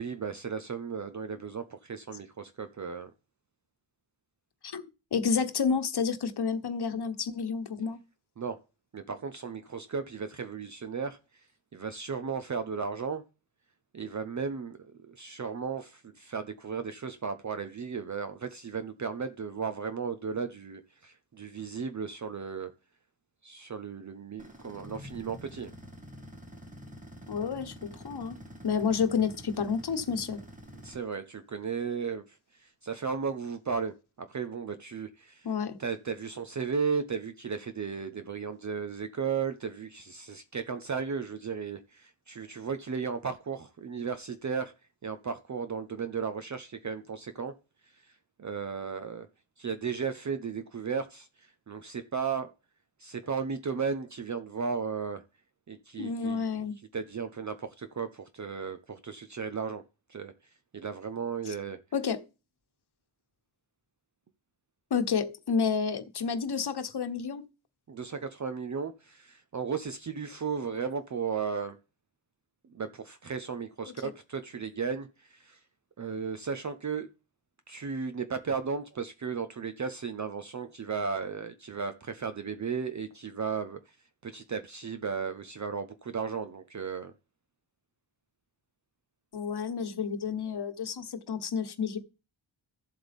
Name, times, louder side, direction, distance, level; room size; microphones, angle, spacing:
voice 1, 0.0-3.1 8.4-8.6 8.9-11.4 11.7-13.2 13.9-22.7 23.4-25.7 30.8-35.5 35.8-44.7 45.0-47.6 47.9-49.3 49.6-52.5 53.0-55.2 55.7-56.6 56.9-59.8 60.1-60.3 60.7-61.8 67.9-71.8 72.7-75.6 76.0-77.1 77.7-84.0 84.2-87.1, right 6 dB, 40° right, 0.6 m, -35 dB
voice 2, 5.1-8.0 27.3-28.3 28.6-30.4 35.4-35.8 56.0-56.7 61.5-61.6 61.9-62.2 64.9-67.4 89.3-92.0, left 6 dB, 55° left, 1.1 m, -30 dB
sound 1, 24.4-31.0, equal, 15° right, 1.8 m, -47 dB
13.0 x 7.7 x 3.5 m
wide cardioid pair, 120°, 46 cm